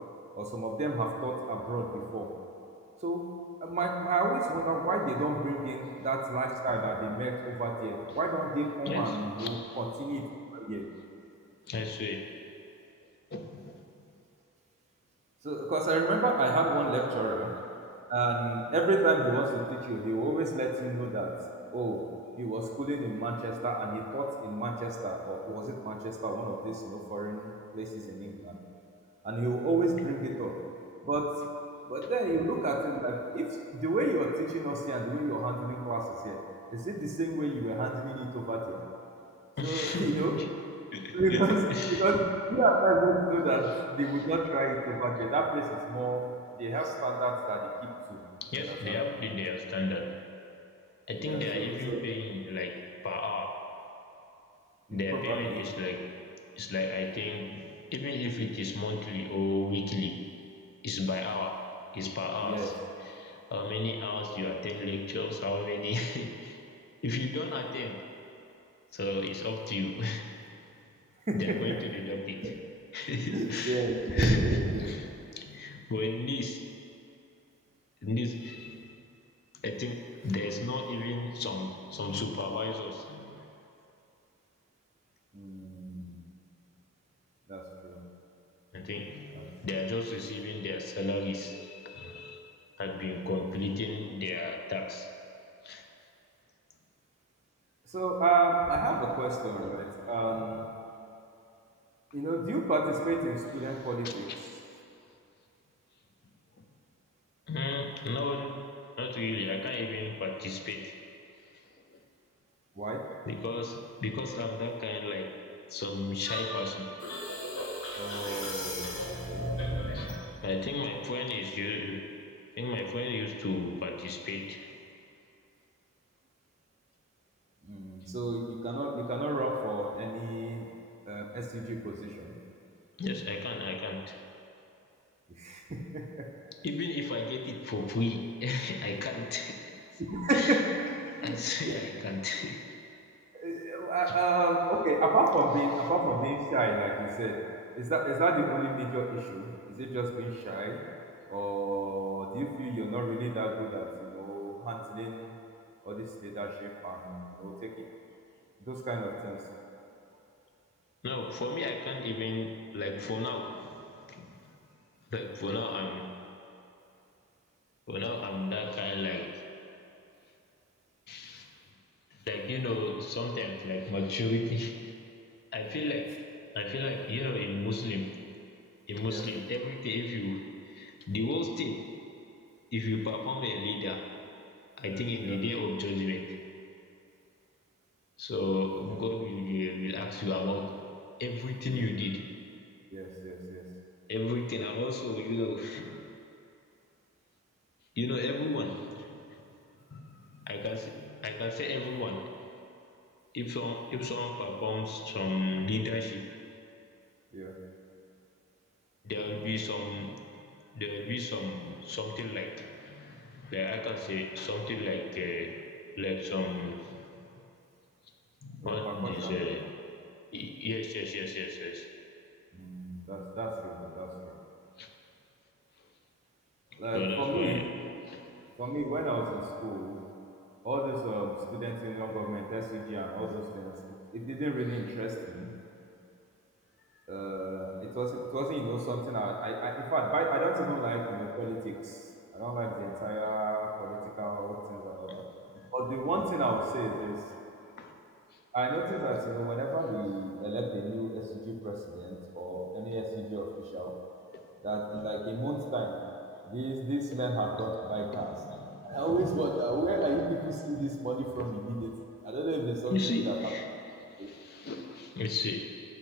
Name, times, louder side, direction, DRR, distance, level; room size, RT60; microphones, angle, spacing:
voice 1, 0.3-2.3 3.0-3.3 3.6-10.9 15.4-17.5 18.1-21.3 21.7-22.0 22.4-28.6 29.2-30.6 31.0-31.3 31.9-36.4 36.7-38.8 39.6-40.3 41.1-41.6 41.9-46.2 46.5-48.2 48.6-49.0 51.2-52.0 54.9-55.6 62.4-62.7 71.3-71.8 72.4-72.5 73.3-74.9 85.3-86.2 87.5-88.0 89.3-89.5 93.4-93.6 97.9-100.7 102.1-104.3 112.8-113.0 118.0-120.1 127.6-130.7 131.1-132.3 135.3-136.3 140.0-140.7 141.2-141.8 143.3-147.4 147.8-150.8 151.3-155.3 155.8-157.9 158.7-159.4 179.1-179.3 185.2-185.4 188.9-189.0 191.7-191.9 192.9-193.7 207.3-207.5 218.6-219.3 222.5-224.4 226.8-227.6 228.6-230.0 230.6-233.7 234.1-235.5 237.1-242.0 242.3-245.2 245.7-247.2 248.5-253.9 254.6-255.9 256.4-258.4 258.8-261.9 262.2-263.5 264.2-264.3, right 2 dB, 35° right, 2 dB, 0.6 m, -31 dB
voice 2, 8.9-9.8 11.7-12.3 13.3-13.8 32.0-32.1 39.6-40.5 40.9-42.0 48.4-50.2 51.1-53.7 54.9-56.1 56.6-60.2 60.8-66.6 67.0-68.0 68.9-70.4 71.3-72.5 72.9-76.7 78.0-78.9 79.6-83.5 88.7-92.5 92.8-95.1 95.6-95.9 98.8-98.9 103.6-103.7 104.0-104.6 106.6-106.7 107.5-108.6 109.0-111.0 111.9-112.0 113.3-115.3 115.7-117.0 119.9-122.1 122.6-124.7 133.0-134.2 136.6-139.8 140.3-140.6 141.1-142.6 144.1-144.2 161.0-163.8 164.1-164.5 165.1-166.1 167.9-169.4 171.1-171.5 172.1-174.9 175.5-176.3 176.5-178.2 178.9-181.9 182.7-184.1 184.8-186.3 188.2-190.8 191.2-192.3 194.1-196.1 198.0-199.4 199.9-202.3 203.3-206.3 209.0-215.6 215.9-217.1 217.4-217.5 218.4-219.7 220.3-221.9 224.8-224.9 226.7-227.7 228.1-228.3 245.1-245.3 245.5-245.7 247.8-247.9 257.9-259.0 261.4-261.5 262.9-265.7, left 3 dB, 50° left, 5 dB, 0.5 m, -34 dB
sound 1, 116.2-120.2, left 1 dB, 70° left, 1.5 m, -35 dB
8.1 x 5.5 x 4.5 m, 2.7 s
head